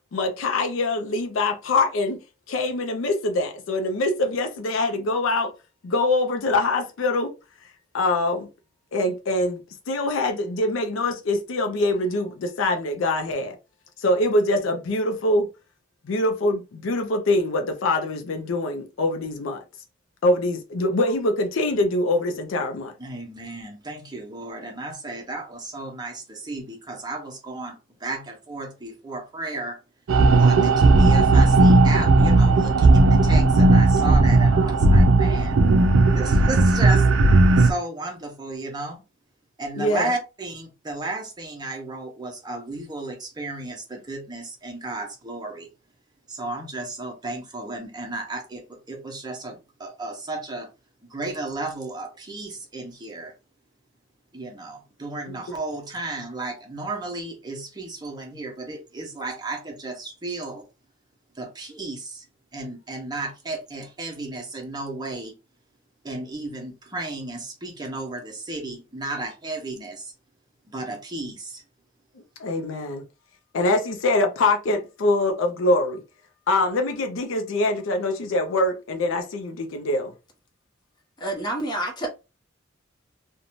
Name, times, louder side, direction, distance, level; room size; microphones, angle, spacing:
voice 1, 0.1-2.2 2.5-5.5 5.8-7.3 7.9-8.5 8.9-9.6 9.9-13.6 14.0-15.5 16.1-19.6 20.2-22.9 39.8-40.1 55.3-55.4 72.4-73.0 73.5-76.0 76.5-80.1, left 2 dB, 80° left, 0.4 m, -24 dB
voice 2, 23.0-29.8 30.4-35.6 36.1-37.1 37.6-39.0 39.6-45.7 46.3-50.7 51.1-53.3 54.3-60.7 61.3-62.3 62.5-65.3 66.0-70.1 70.7-71.6, right 2 dB, 20° right, 0.7 m, -33 dB
sound 1, 30.1-37.7, right 2 dB, 85° right, 0.4 m, -16 dB
voice 3, 81.2-82.1, right 1 dB, 25° left, 0.8 m, -28 dB
2.6 x 2.1 x 2.9 m
head